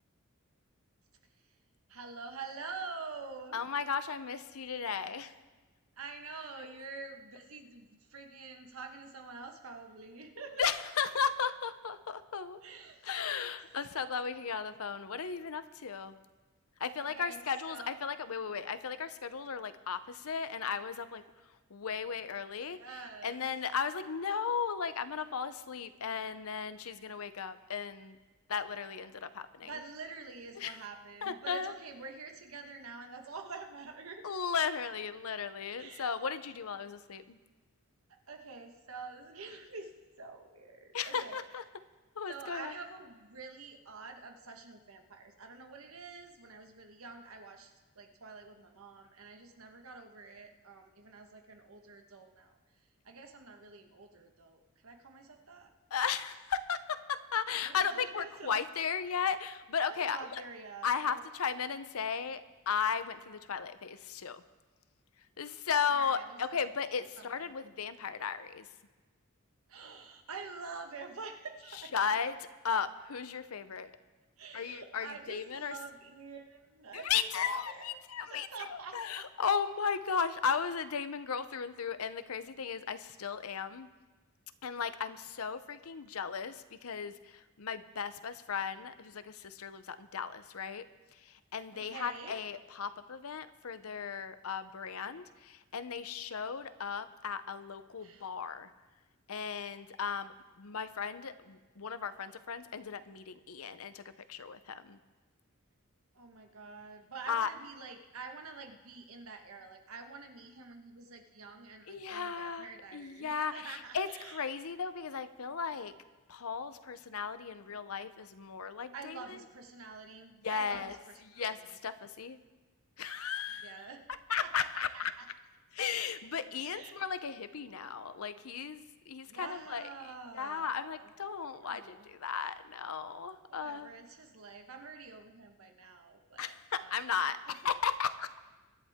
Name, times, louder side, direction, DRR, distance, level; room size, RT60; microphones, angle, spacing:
voice 1, 1.9-3.6 6.0-10.7 12.6-13.1 17.0-18.0 22.7-23.5 29.6-34.3 35.8-36.1 38.3-41.4 42.3-52.6 53.0-55.7 57.6-58.6 59.9-61.2 65.9-66.6 67.2-67.3 69.7-71.9 74.4-78.0 78.3-79.3 91.7-92.4 98.0-98.3 106.1-114.5 118.9-121.0 121.3-121.6 123.6-124.0 124.4-125.2 126.6-127.0 129.3-131.1 131.5-132.1 133.5-137.1 137.4-137.5, right 4 dB, 80° right, 4 dB, 1.4 m, -47 dB
voice 2, 3.5-5.3 10.6-12.6 13.0-16.2 16.8-21.2 21.7-22.8 23.2-28.2 28.5-29.7 30.6-30.8 31.2-31.7 34.2-37.4 40.9-41.6 42.2-42.7 55.9-60.4 60.8-64.4 65.4-68.7 71.9-72.3 72.6-73.9 74.5-75.8 76.9-83.9 84.6-90.8 91.2-98.7 99.3-104.0 104.3-105.0 107.3-107.5 111.9-115.9 116.3-119.4 120.4-121.0 121.3-122.4 123.0-123.8 124.3-125.1 125.7-129.9 130.3-133.9 136.4-138.4, left 6 dB, 85° left, 12 dB, 0.7 m, -35 dB
23.5 x 11.0 x 3.6 m, 1.2 s
head